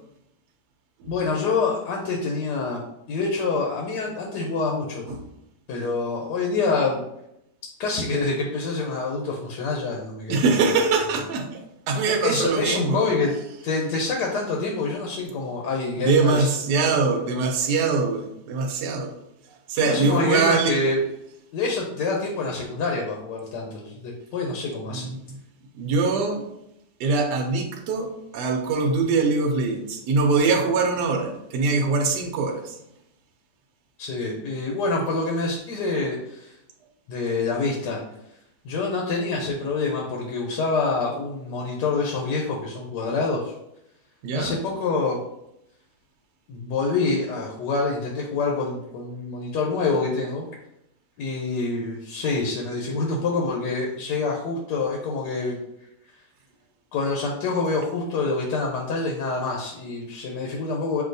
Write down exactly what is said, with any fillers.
Bueno, yo antes tenía, y de hecho a mí an- antes jugaba mucho, pero hoy en día casi que desde que empecé a ser un adulto funcional ya no me quedo. A mí me pasó Eso lo es un mismo. hobby que te, te saca tanto tiempo que yo no sé cómo hay gamers. Demasiado, demasiado, demasiado. O sea, No sé yo cómo hay jugaba gamers que de eso te da tiempo en la secundaria para jugar tantos. Después no sé cómo hacen. Yo era adicto al Call of Duty y al League of Legends. Y no podía jugar una hora, tenía que jugar cinco horas. Sí, eh, bueno, por lo que me decís de, de la vista, yo no tenía ese problema porque usaba un monitor de esos viejos que son cuadrados. Hace ¿Ya? poco volví a jugar, intenté jugar con, con un monitor nuevo que tengo y sí, se me dificulta un poco porque llega justo, es como que con los anteojos veo justo lo que está en la pantalla y nada más y se me dificulta un poco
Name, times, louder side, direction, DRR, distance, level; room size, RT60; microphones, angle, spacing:
voice 1, 1.1-2.8 3.1-5.0 5.7-7.1 7.8-10.4 12.1-13.4 13.6-16.5 19.7-21.0 21.5-25.1 34.0-36.6 37.1-38.0 38.6-43.5 44.3-45.2 46.5-50.4 51.2-55.6 56.9-61.0, left 3 dB, 80° left, 0 dB, 1.2 m, -26 dB
voice 2, 10.3-13.0 15.9-19.1 19.7-20.8 24.9-25.2 25.7-26.4 27.0-32.8 44.2-44.6, right 4 dB, 75° right, 2 dB, 1.2 m, -23 dB
5.7 x 2.7 x 2.6 m, 0.82 s
omnidirectional pair, 1.9 m